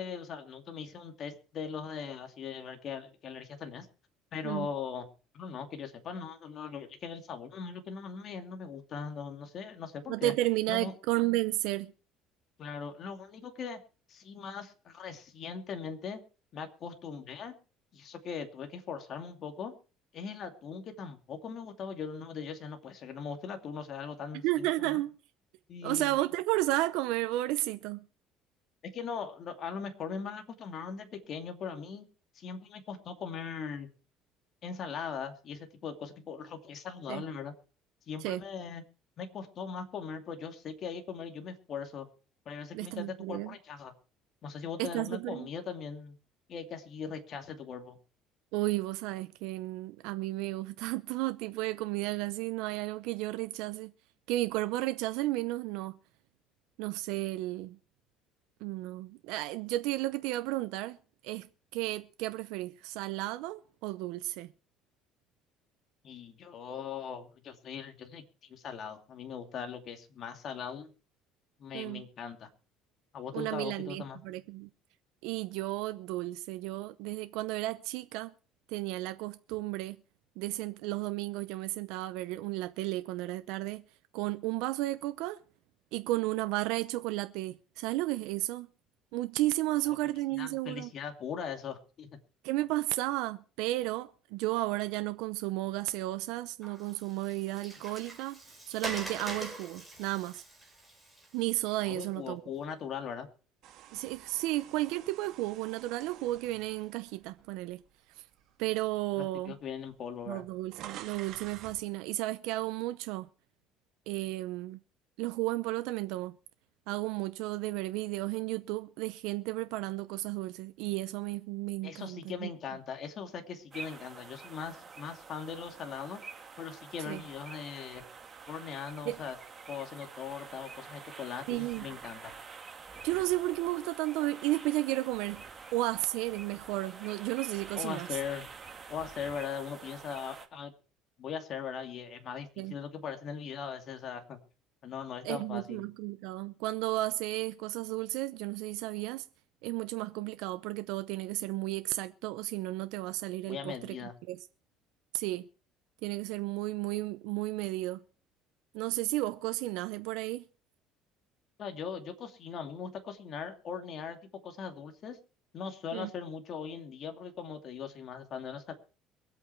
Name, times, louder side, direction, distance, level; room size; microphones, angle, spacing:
voice 1, 0.0-3.9 4.3-5.1 5.3-10.3 10.7-10.9 12.6-13.8 14.1-16.2 16.5-17.5 17.9-19.7 20.1-25.0 25.7-26.2 28.8-32.0 32.3-33.9 34.6-37.5 38.1-38.8 39.2-42.1 42.5-43.9 44.4-46.2 46.5-48.0 66.0-70.9 71.6-72.5 73.1-74.2 89.9-90.0 90.3-92.1 101.8-103.3 109.2-110.4 121.8-126.2 126.6-128.0 128.5-129.4 129.7-132.3 137.7-138.5 138.9-140.7 141.2-144.4 144.8-145.8 153.4-154.2 161.6-165.2 165.5-168.7, left 6 dB, 45° left, 2.5 m, -40 dB
voice 2, 10.1-11.9 24.4-25.1 25.8-28.0 37.1-37.2 38.2-38.4 42.7-43.5 44.8-45.5 48.5-53.9 54.3-56.0 56.8-57.8 58.6-61.0 61.2-61.5 61.7-64.5 71.7-72.0 73.3-74.7 75.2-78.3 78.7-80.0 80.4-83.8 84.1-85.4 85.9-88.7 89.1-90.9 92.4-98.4 98.7-100.4 101.3-102.4 103.9-107.8 108.2-108.3 108.6-109.6 110.3-113.3 114.1-114.8 115.2-116.4 116.9-122.5 127.1-127.2 129.0-129.2 131.5-131.8 133.0-135.4 135.7-138.1 142.6-142.7 145.2-149.3 149.6-154.0 154.3-154.4 155.1-155.5 156.0-158.0 158.7-160.4 165.9-166.1, right 17 dB, 85° right, 0.7 m, -33 dB
Water, 96.6-102.0, right 2 dB, ahead, 4.6 m, -44 dB
sound 1, 103.6-107.9 108.4-108.6 109.5-109.6 109.8-111.8, right 11 dB, 65° right, 1.8 m, -50 dB
sound 2, 123.7-140.5, right 5 dB, 25° right, 2.0 m, -48 dB
23.0 x 8.4 x 4.5 m
cardioid pair, 125°, 0 cm